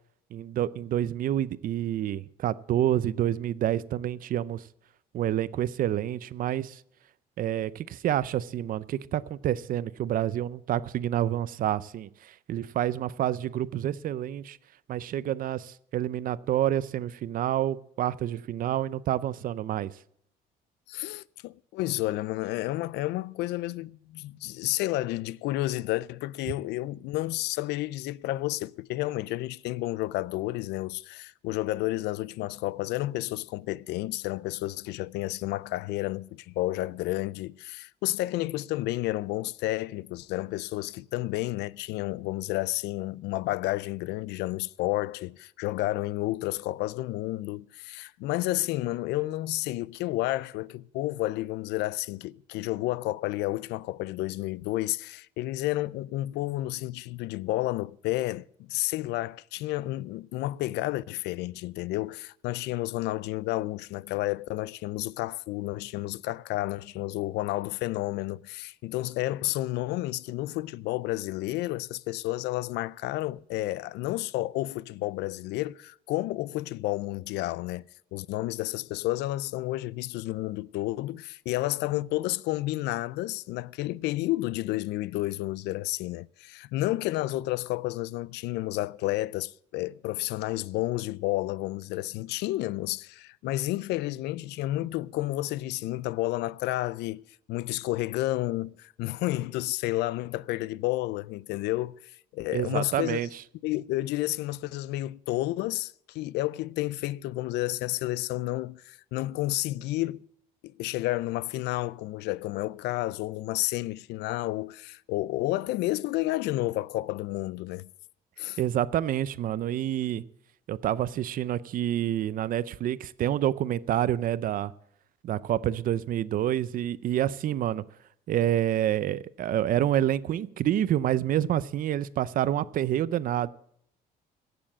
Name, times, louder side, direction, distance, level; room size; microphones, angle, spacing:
voice 1, 0.3-4.6 5.1-6.8 7.4-14.6 14.9-19.9 102.5-103.4 118.6-120.2 120.7-124.7 125.2-127.8 128.3-133.5, right 11 dB, 55° right, 0.6 m, -28 dB
voice 2, 20.9-77.8 78.1-102.0 102.3-103.2 103.6-110.3 110.6-117.9 118.4-118.6, left 17 dB, 80° left, 0.4 m, -31 dB
16.0 x 7.0 x 7.4 m
cardioid pair, 110°, 17 cm